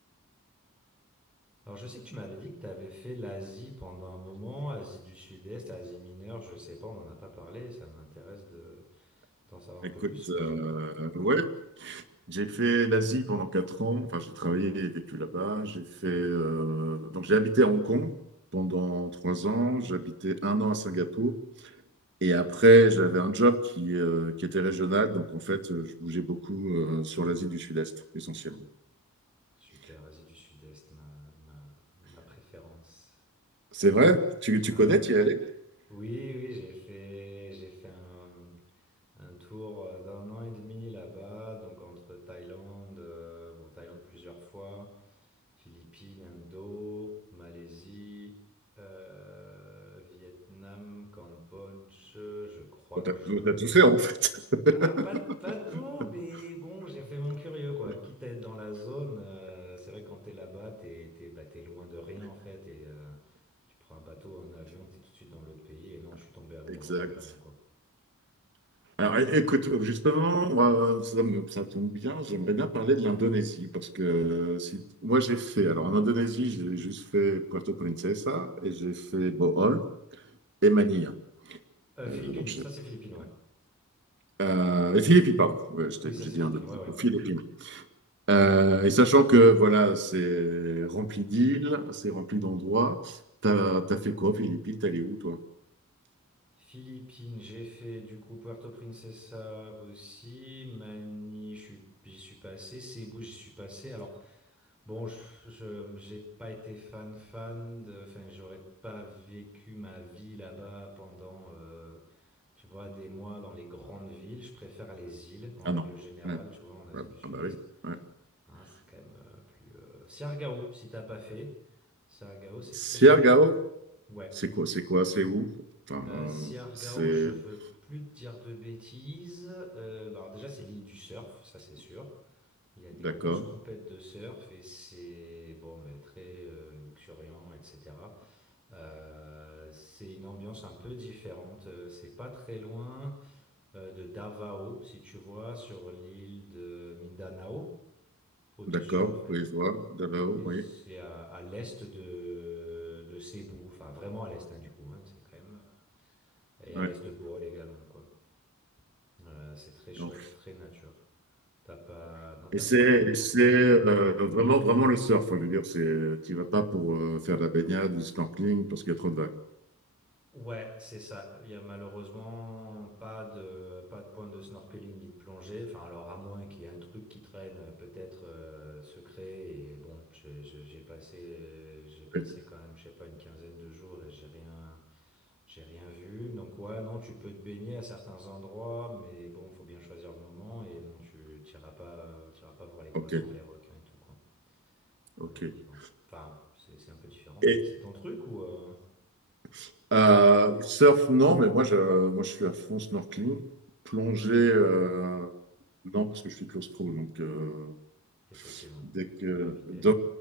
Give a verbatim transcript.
Alors, je sais que tu m'avais dit que tu avais fait l'Asie pendant un moment, Asie du Sud-Est, Asie mineure, je sais pas, on n'en a pas parlé, ça m'intéresse de, d'en savoir un peu Écoute, plus. euh, ouais, j'ai fait l'Asie pendant quatre ans. Enfin, j'ai travaillé et vécu là-bas. J'ai fait, euh, donc j'ai habité à Hong Kong pendant trois ans. J'ai habité un an à Singapour. Et après, j'avais un job qui, euh, qui était régional. Donc, en fait, je bougeais beaucoup euh, sur l'Asie du Sud-Est, essentiellement. Super, Asie du Sud-Est, ma, ma- ma préférence. C'est vrai? Tu, tu connais, tu y es allé? Oui, oui, j'ai fait, j'ai fait un, un tour euh, d'un an et demi là-bas, donc entre Thaïlande, euh, bon, Thaïlande plusieurs fois, Philippines, Indo, Malaisie, euh, Vietnam, Cambodge, je On crois t'a que j'ai... on tout fait, en fait. Ah, pas, pas tout, mais bon, j'ai fait mon curieux, quoi. Quitte à être dans la zone, euh, c'est vrai que quand t'es là-bas, t'es, t'es, bah, t'es loin de rien, en fait, et euh, tu prends un bateau, un avion, t'es tout de suite dans l'autre pays, et non, je suis tombé amoureux rapidement, Exact. quoi. Alors, é- écoute, justement, moi, ça me- ça tombe bien, j'aimerais bien parler de l'Indonésie, parce que euh, si, moi j'ai fait, alors en Indonésie, j'ai juste fait Puerto Princesa, et j'ai fait Bohol et Manille. Euh, Euh, donc, Philippines, j'ai- ça c'est Philippines, ouais. euh, et Philippines, pardon, ouais, je Oui, t'ai- ça j'ai c'est dit Philippines, ouais, Indonésie, ouais. Philippines. Euh, et sachant que, voilà, c'est rempli d'îles, c'est rempli d'endroits, t'as, t'as fait quoi, aux Philippines, t'es allé où, toi? Philippines, j'ai fait du coup Puerto Princesa aussi, Manille, je suis- j'y suis passé, Cebu, j'y suis passé. Alors, bon, je je- j'ai pas été fan fan de, enfin, j'aurais pas vécu ma vie là-bas pendant, euh, tu vois, des mois dans les grandes villes. Je préfère les îles en Ah non. règle Ouais. générale, tu vois, en Ouais. Asie du Ah bah oui. Sud-Est. Ouais. Hein, c'est quand même euh, plus. Euh... Siargao, si t'as pas fait, Siargao, c'est très joli. Siargao? Ouais. C'est quoi? C'est quoi? C'est où? Enfin, Euh, Siargao, je c'est. veux plus te dire de bêtises. Euh, bah, alors déjà, c'est l'île du surf, ça c'est sûr. Il y a des grosses D'accord. compètes de surf et c'est bon, mais très euh, luxuriant, et cetera. Euh, c'est une ambiance un peu différente. Euh, C'est pas très loin euh, de Davao, si tu vois, sur l'île de Mindanao, au-dessus en D'accord. Oui, je fait. vois. Davao, Et oui. c'est à, à l'est de, de Cebu, enfin vraiment à l'est hein, du coup, hein, c'est quand même. Et à Ouais. l'est de Bohol également, quoi. Euh, c'est très Donc, chouette, très nature. T'as pas. Non, et t'as c'est pas. c'est euh, vraiment, vraiment le surf. Hein, je veux dire, c'est, tu vas pas pour euh, faire de la baignade, du snorkeling, parce qu'il y a trop de vagues. Ouais, c'est ça. Il y a malheureusement pas de, pas de point de snorkeling ni de plongée. Enfin, alors à moins qu'il y ait un truc qui traîne euh, peut-être euh, secret. Et bon, j'ai j'ai- j'ai passé, j'ai passé quand même, je sais pas, une quinzaine de jours et j'ai rien, j'ai rien vu. Donc ouais, non, tu peux te baigner à certains endroits, mais bon, faut bien choisir le moment et non, tu t'iras pas, t'iras pas voir les Ok. poissons, les requins et tout quoi. Ok. Malheureusement. Enfin, c'est c'est un peu différent. C'est c'est Et ton truc ou euh, euh, surf, non, mais moi je, moi, je suis à fond snorkeling. Plongée, euh, non, parce que je suis claustro. Donc, euh, effectivement. dès que. Ok. Donc,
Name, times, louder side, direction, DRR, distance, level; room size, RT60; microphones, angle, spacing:
voice 1, 1.7-10.9 29.6-33.2 34.7-35.0 35.9-38.6 39.1-45.3 45.6-48.3 48.8-53.9 54.7-63.4 63.8-67.5 82.0-83.3 86.0-87.0 96.6-112.3 112.6-117.6 117.8-118.0 118.5-121.5 122.1-123.4 124.1-124.4 126.0-132.1 132.8-143.5 143.7-147.7 148.6-149.4 150.4-155.7 156.0-156.3 156.6-158.1 159.2-161.0 161.6-163.7 170.3-194.2 195.2-195.8 196.1-198.8 208.3-208.9 209.4-209.9, equal, 5° right, 2 dB, 5.5 m, -44 dB
voice 2, 10.0-11.5 11.8-12.0 12.3-18.1 18.5-21.3 22.2-28.6 33.7-35.4 53.1-54.1 54.5-55.0 66.7-67.1 69.0-79.8 80.6-81.1 81.5-81.6 82.1-82.2 84.4-86.6 87.0-87.8 88.3-93.1 93.4-95.4 115.7-115.9 116.2-116.4 116.9-117.6 117.8-118.0 122.8-123.5 124.6-125.5 125.9-126.5 127.0-127.3 133.0-133.4 148.7-150.6 156.7-156.9 160.0-160.1 162.5-169.3 182.1-182.3 192.9-193.3 195.2-195.6 197.4-197.6 199.5-203.4 203.9-205.3 205.9-207.7 208.5-208.6 208.9-209.9, right 2 dB, 50° right, 10 dB, 2.0 m, -25 dB
25.0 x 18.5 x 8.1 m, 0.79 s
head